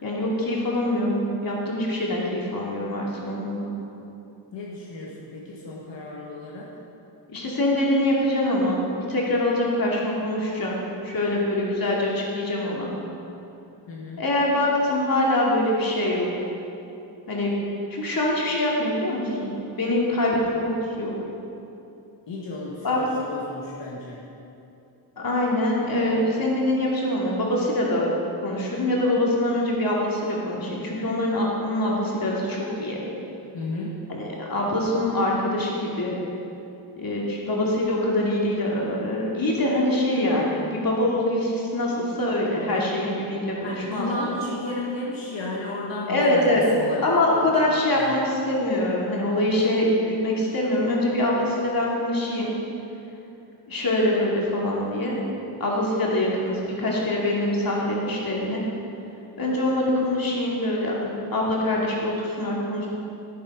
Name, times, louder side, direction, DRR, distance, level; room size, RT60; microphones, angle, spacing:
voice 1, 0.0-3.7 7.3-8.8 9.1-12.9 14.2-16.3 17.3-17.5 17.9-19.5 19.8-21.1 22.8-23.0 25.2-28.1 28.4-33.0 34.1-36.1 37.0-44.3 46.1-46.6 47.0-48.2 48.5-52.5 53.7-55.2 55.6-58.6 59.4-62.9, left 1 dB, 55° left, -4 dB, 2.8 m, -24 dB
voice 2, 4.5-6.7 13.9-14.2 22.3-24.2 33.5-34.0 43.6-47.5 47.9-48.1, left 2 dB, 85° left, -4 dB, 1.5 m, -33 dB
11.0 x 10.5 x 4.9 m, 2.8 s
wide cardioid pair, 90°, 43 cm